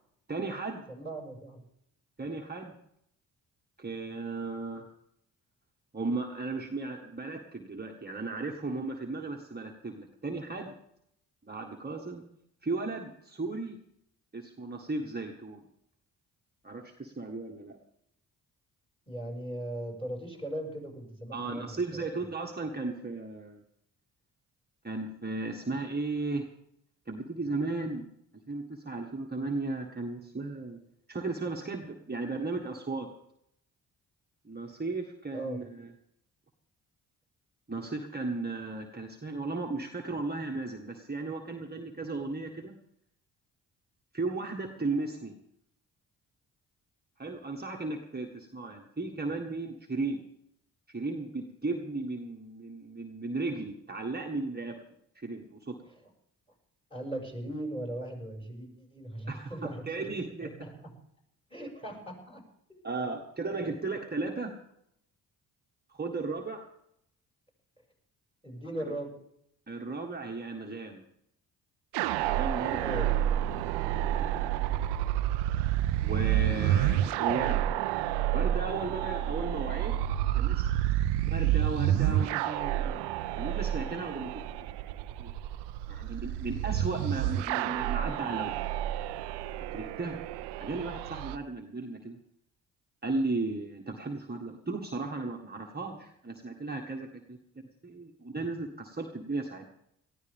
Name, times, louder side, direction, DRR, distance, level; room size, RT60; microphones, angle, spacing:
voice 1, 0.3-0.8 2.2-2.8 3.8-4.9 5.9-10.7 11.4-12.2 12.6-13.8 14.3-15.6 16.6-17.8 21.3-23.6 24.8-26.5 27.1-28.0 28.5-30.8 31.1-33.1 34.4-35.9 37.7-42.7 44.1-45.3 47.2-50.2 50.9-54.8 55.1-55.8 59.3-60.5 62.8-64.5 65.9-66.6 69.7-71.0 72.2-73.0 74.1-74.4 76.0-77.8 78.3-80.0 80.3-80.7 81.2-83.0 83.4-84.3 85.2-85.3 85.9-88.7 89.7-90.2 90.6-92.2 93.0-97.4 97.8-99.6, right 3 dB, 25° right, 1 dB, 1.7 m, -35 dB
voice 2, 0.9-1.6 19.1-22.1 35.3-35.6 56.9-60.9 61.5-62.4 68.4-69.1 72.8-73.3, right 1 dB, 15° left, 0 dB, 6.4 m, -39 dB
sound 1, 71.9-91.4, right 12 dB, 90° right, 0.7 m, -29 dB
19.0 x 14.0 x 3.6 m, 0.75 s
supercardioid pair, 55°, 40 cm